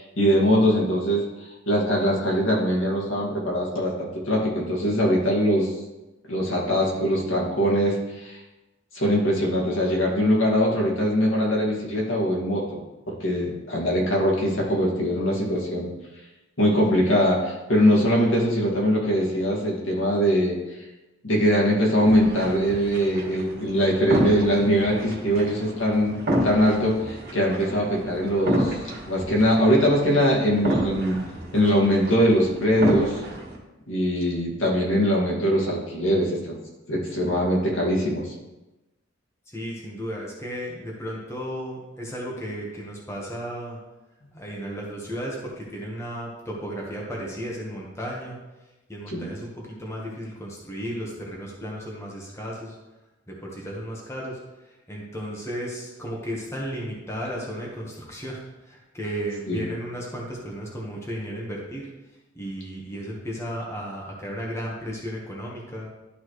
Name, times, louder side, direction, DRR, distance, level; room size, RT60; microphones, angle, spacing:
voice 1, 0.0-5.7 6.3-8.4 8.9-12.8 13.2-15.9 16.6-20.6 21.2-31.2 31.5-33.2 33.9-36.6 36.9-38.3 49.1-49.3 59.5-59.6, equal, 75° left, -3 dB, 2.0 m, -22 dB
sound 1, 22.0-33.6, right 1 dB, 50° right, 1.6 m, -30 dB
voice 2, 39.5-43.8 44.3-48.4 48.9-52.8 53.3-61.9 62.3-65.9, equal, 15° left, -3 dB, 1.2 m, -34 dB
12.0 x 4.3 x 3.2 m, 1.0 s
head